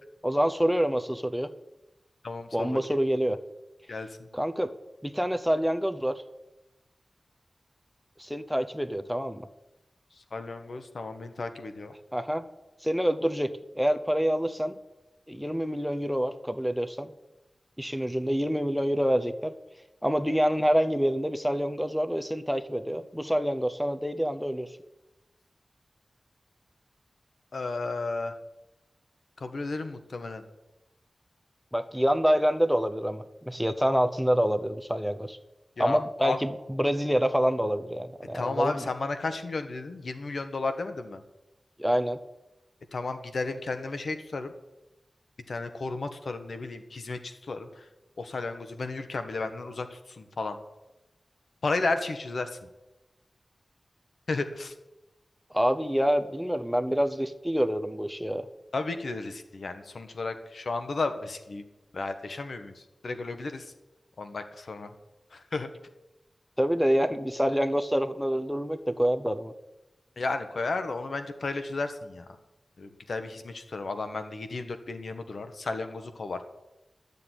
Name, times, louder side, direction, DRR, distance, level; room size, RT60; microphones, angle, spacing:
voice 1, 0.2-1.5 2.5-3.4 4.3-4.7 5.0-6.2 8.2-9.5 12.1-12.4 12.8-14.8 15.3-17.1 17.8-19.5 20.0-24.7 31.7-35.4 35.8-38.8 41.8-42.2 55.5-58.4 66.6-69.5, equal, ahead, 9 dB, 0.7 m, -27 dB
voice 2, 2.2-2.8 3.9-4.3 10.3-11.9 27.5-28.3 29.4-30.4 35.8-36.4 38.3-41.2 42.9-44.5 45.5-47.9 48.2-50.6 51.6-52.6 54.3-54.7 58.7-61.6 61.9-63.7 64.2-64.9 65.3-65.7 70.2-72.2 72.8-76.4, left 3 dB, 75° left, 8 dB, 1.3 m, -33 dB
12.0 x 6.9 x 9.7 m, 0.99 s
wide cardioid pair, 85°, 0 cm